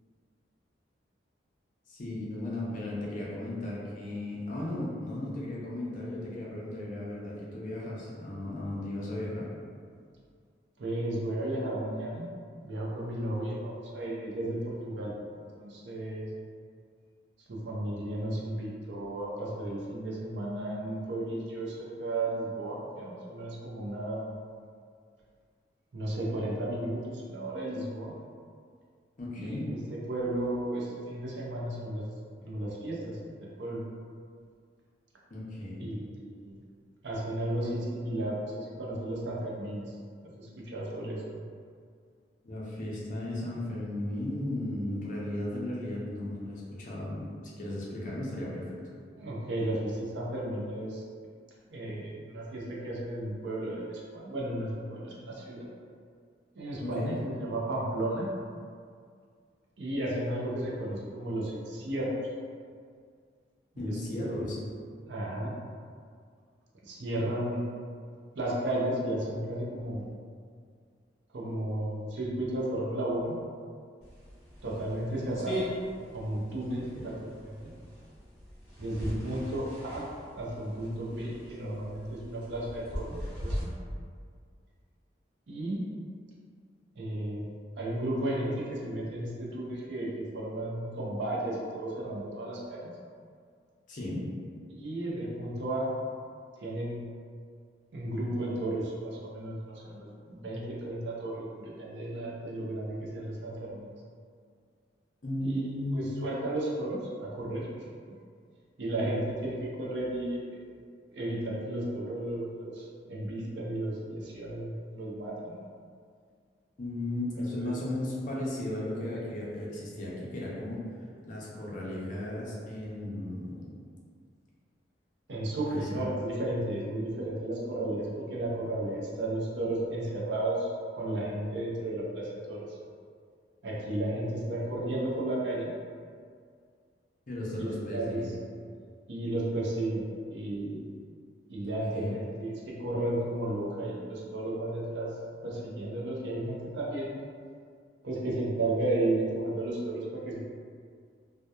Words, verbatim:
Sí, no, bueno, apenas te quería comentar que... Ah, no, no, no te quería comentar, yo te quería preguntar, ¿era verdad que tú viajas? ¿A, a dónde ibas a viajar? Pues voy a viajar mañana. Viajo con mi novia. Vamos a ir. Ella es de Portugal. Entonces, su familia nos invitó a pasar el fin de semana en un pueblillo cerca de Lisboa. Queda más o menos como una, no sé, cuarenta minutos, una hora de Lisboa. Ok, Y este pueblo, este fin de semana son las, como las fiestas del pueblo. ok. Y hacen algo así similar. No sé si conoces los Sanfermines. ¿Has escuchado sobre eso? La fiesta de San Fermín, en realidad, en realidad, no, no la he escuchado. Si quieres explicarme, estaría perfecto. Ok, la fiesta de San Fermín es eh, una fiesta que hacen en un pueblo de España. Bueno, no es un pueblo, es una ciudad en Ok, España que se llama Pamplona y hacen algo que se conoce como los encierros. encierros. Ajá, cierran las calles y hacen casi como, como un circuito de Fórmula uno, totalmente cerrado, Sí, como un túnel que la comprende, desde un punto A hasta un punto B, que normalmente es una plaza de toros o algo así. Y eh, hay un grupo de gente que se mete en este túnel que, que forman con vallas y todo cerrando todas las calles. sí, Y en el punto A tienen un grupo de toros, más o menos, no sé, unos veinte, treinta toros, depende de, la, de lo grande que sean los Sanfermines. Y pues mm, sueltan los toros a correr y la gente tiene que correr y eh, evitar que los toros lo- los embistan y los lesionen, los maten, ¿no? mm, eso es más o menos parecido a lo que, que existía aquí, que era como las corralejas en... En Ay, Sucre, se no, me... es diferente, es muy diferente a las corralejas porque en la corraleja están los toros encerrados con la gente dentro de la plaza de toros. Aquí la gente está corriendo por la calle Y los y los las puedes seguir. calles y los persiguen y, y ya, Ok. entonces la gente tiene que correr como loca y los toros van detrás persiguiendo y hay gente también pues que se encarga de ir empujando a los toros para que sigan.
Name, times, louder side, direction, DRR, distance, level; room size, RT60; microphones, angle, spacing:
voice 1, 1.9-9.5 29.2-29.7 35.3-35.9 42.4-48.8 56.8-57.2 63.8-64.6 76.9-77.2 93.9-94.2 105.2-106.3 116.8-120.8 121.3-123.7 125.7-126.1 137.3-138.3 141.6-142.1, left 1 dB, 45° left, -5 dB, 0.5 m, -35 dB
voice 2, 10.8-12.3 12.6-15.1 15.5-16.3 17.5-24.3 25.9-28.1 29.4-32.0 32.4-33.8 35.8-36.6 37.0-40.0 40.2-41.2 49.2-51.0 51.7-55.7 56.6-58.3 59.8-62.1 63.7-64.5 65.1-65.5 66.8-67.7 68.3-70.0 71.3-73.3 74.6-75.7 76.1-77.1 77.4-77.7 78.8-80.1 80.4-83.7 85.5-85.9 87.0-87.5 87.8-92.9 94.8-95.9 96.6-97.0 97.9-103.9 105.4-107.7 108.8-110.4 111.1-115.6 117.4-117.8 125.3-132.7 133.6-135.7 137.6-138.3 139.1-140.9 141.5-145.1 145.4-147.1 148.0-150.4, right 1 dB, 70° right, -4 dB, 0.5 m, -33 dB
sound 1, 74.0-83.6, equal, 5° right, 1.1 m, -40 dB
2.7 x 2.1 x 2.2 m, 2.1 s
head